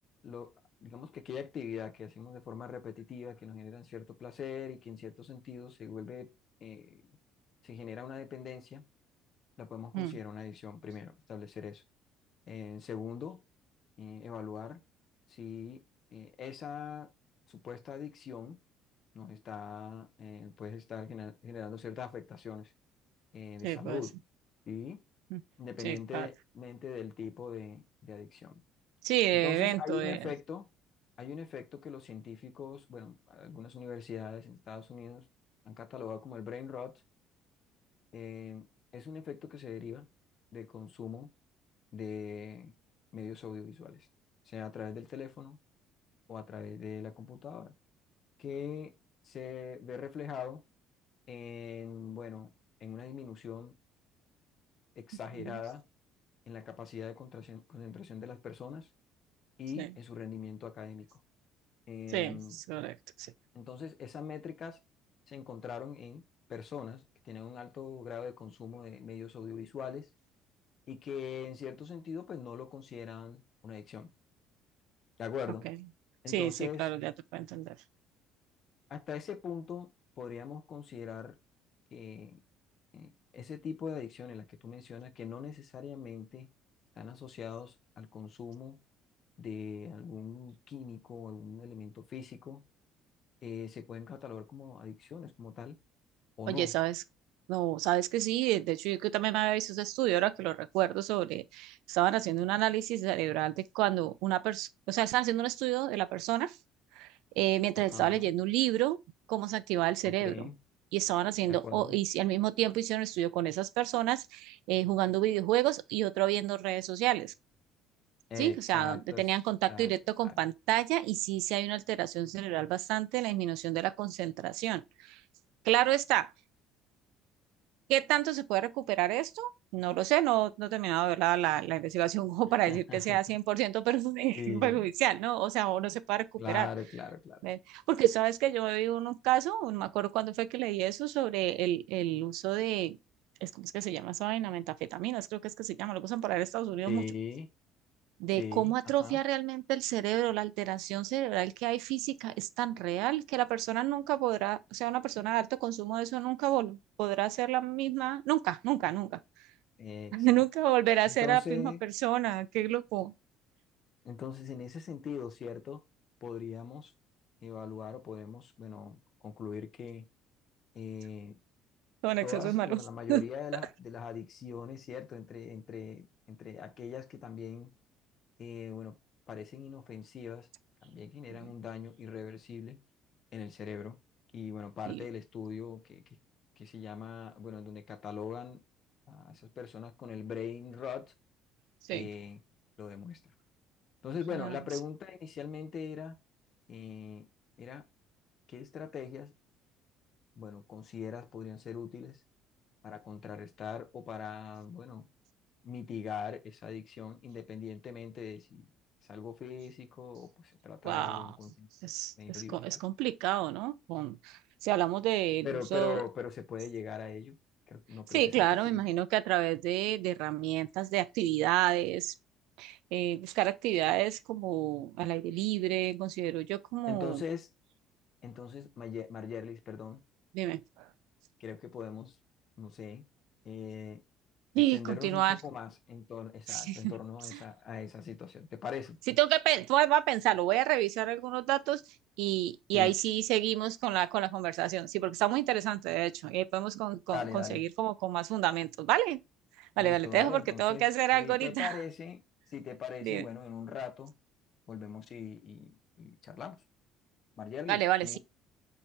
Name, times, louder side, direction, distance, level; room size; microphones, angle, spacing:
voice 1, 0.8-6.3 6.6-7.0 7.6-8.8 9.6-11.8 12.5-13.4 14.0-14.8 15.3-15.8 16.1-17.1 17.5-18.6 19.1-22.7 23.3-24.1 24.7-25.0 25.6-28.6 29.3-30.7 31.2-35.2 35.7-37.0 38.1-38.7 38.9-40.1 40.5-41.3 41.9-42.7 43.1-44.1 44.5-45.6 46.3-47.7 48.4-48.9 49.2-50.6 51.3-52.5 52.8-53.7 55.0-55.8 56.5-58.9 59.6-61.1 61.9-62.6 63.5-64.8 65.3-66.2 66.5-70.1 70.9-74.1 75.2-75.7 76.2-76.9 78.9-79.9 80.2-81.4 81.9-82.4 82.9-86.5 87.0-88.8 89.4-92.6 93.4-95.8 96.4-96.7 107.8-108.3 110.0-110.6 111.5-112.0 118.3-119.3 119.7-119.9 120.2-120.4 132.7-133.2 134.3-134.9 136.4-137.5 146.9-147.5 148.4-149.2 159.8-160.3 161.1-161.8 164.0-165.8 166.2-166.9 167.4-170.1 170.7-171.4 172.2-177.7 178.4-179.0 179.3-180.5 180.8-182.8 183.3-184.0 184.3-186.0 186.6-188.6 189.1-191.1 191.9-192.4 192.8-193.2 194.0-196.2 196.7-197.3 197.6-197.8 198.5-199.3 200.4-202.2 202.8-205.1 205.6-208.7 209.1-211.7 212.2-212.8 215.4-217.4 217.7-218.8 226.9-227.5 228.2-230.0 231.4-232.2 232.6-233.1 233.4-234.0 234.7-239.0 242.7-242.9 247.1-247.7 249.8-250.9 251.1-252.2 252.5-254.1 254.7-256.6 257.4-258.2, left 7 dB, 40° left, 0.6 m, -42 dB
voice 2, 23.6-24.0 25.3-25.4 25.8-26.3 29.0-30.3 55.4-55.6 59.8-59.9 62.1-63.0 75.6-75.8 76.3-76.5 76.8-77.8 96.5-97.0 97.5-106.6 107.0-107.1 107.4-109.0 109.3-110.3 110.9-117.3 118.4-125.2 125.6-126.3 127.9-136.7 137.4-143.0 143.4-147.0 148.2-159.2 160.1-163.1 172.0-172.8 173.1-173.2 184.9-185.0 191.9-192.1 194.3-194.6 210.8-211.3 211.8-216.0 218.1-222.1 222.6-227.2 230.3-230.9 234.5-235.4 236.5-236.9 237.3-237.4 239.1-241.8 242.2-249.2 249.6-251.8 253.0-253.2 257.7-258.2, right 16 dB, 85° right, 0.3 m, -30 dB
4.6 x 2.7 x 3.2 m
cardioid pair, 145°, 0 cm